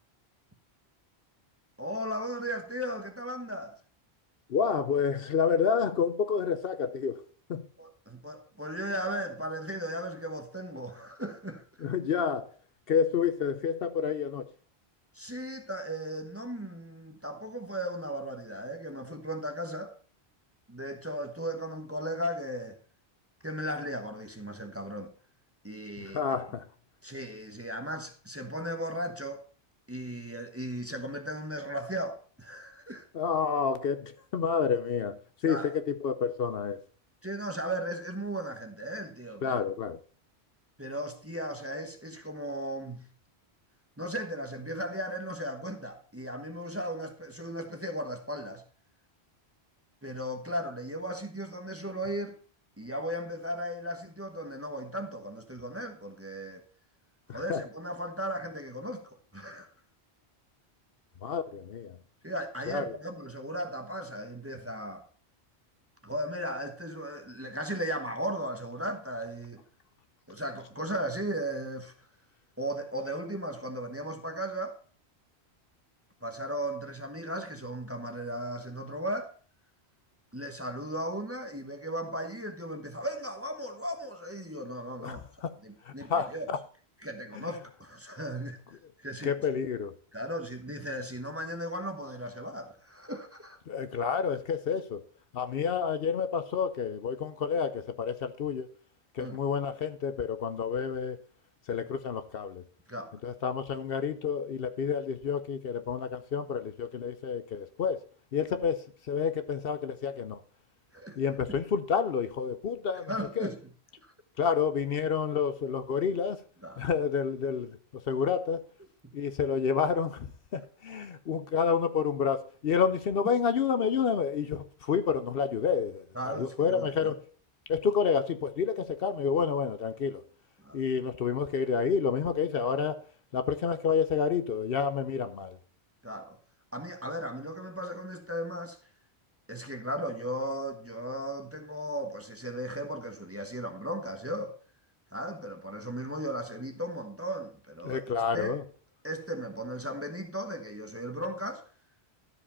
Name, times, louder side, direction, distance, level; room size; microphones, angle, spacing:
voice 1, 1.8-3.8 7.8-11.9 15.1-19.9 20.7-22.8 23.4-25.1 25.6-26.2 27.0-29.4 29.9-33.1 35.5-35.8 37.2-39.6 40.8-43.1 44.0-48.6 50.0-52.3 52.8-56.6 57.3-59.7 62.2-65.1 66.0-69.6 70.3-72.1 72.6-74.8 76.2-79.3 80.3-85.2 85.6-86.5 87.0-89.6 90.1-93.6 99.2-99.4 102.9-103.1 110.9-111.2 111.5-111.6 112.9-113.6 114.0-114.1 116.6-116.9 119.0-119.1 126.1-127.2 130.6-130.8 136.0-136.4 136.7-138.8 139.5-144.6 145.1-148.0 148.3-148.6 149.0-151.7, equal, 15° right, 1.0 m, -36 dB
voice 2, 4.5-7.2 7.5-7.7 11.8-12.5 12.9-14.5 26.0-26.6 33.1-35.2 35.4-36.8 39.4-40.0 57.3-57.6 61.2-62.0 62.7-62.8 85.0-85.2 85.9-86.6 87.3-87.5 89.2-89.9 93.7-95.0 95.3-98.7 99.1-101.2 101.7-102.6 103.2-108.0 108.3-110.4 111.2-113.1 113.4-113.5 114.4-116.4 116.8-117.8 118.1-118.6 119.1-120.3 120.5-127.2 127.7-130.2 130.7-133.0 133.3-135.6 147.8-148.6, left 6 dB, 65° left, 0.9 m, -29 dB
13.0 x 5.0 x 5.5 m
omnidirectional pair, 1.1 m